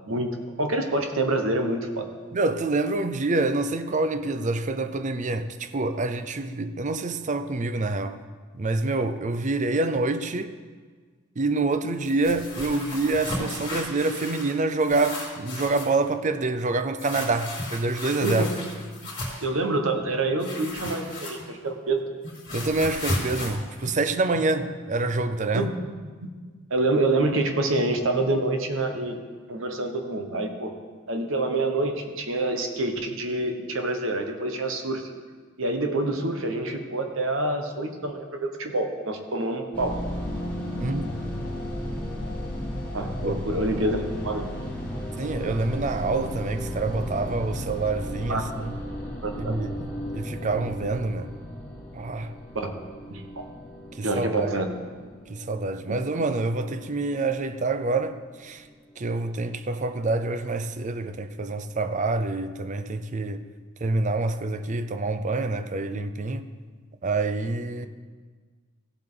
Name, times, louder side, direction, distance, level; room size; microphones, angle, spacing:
voice 1, 0.6-2.1 18.2-18.5 19.4-22.0 25.5-25.7 26.7-29.2 29.5-30.7 31.1-35.1 35.6-39.9 42.9-44.5 48.3-48.4 49.2-49.6 52.5-52.7 53.1-53.4 54.0-54.7 55.9-56.0, right 2 dB, 65° right, 1.2 m, -27 dB
voice 2, 2.3-8.2 8.5-10.5 11.4-18.5 22.5-25.7 40.8-41.2 43.2-43.4 45.2-48.7 49.3-51.3 51.9-52.3 53.9-54.5 55.3-58.6 59.0-63.4 63.8-66.4 67.0-67.9, right 3 dB, 35° right, 0.5 m, -27 dB
sound 1, 12.0-14.5 14.8-16.0 17.0-19.5 20.4-21.7 22.0-24.6, left 1 dB, 25° left, 3.3 m, -34 dB
sound 2, 39.7-58.1, equal, 5° left, 1.8 m, -35 dB
16.5 x 7.7 x 3.8 m
head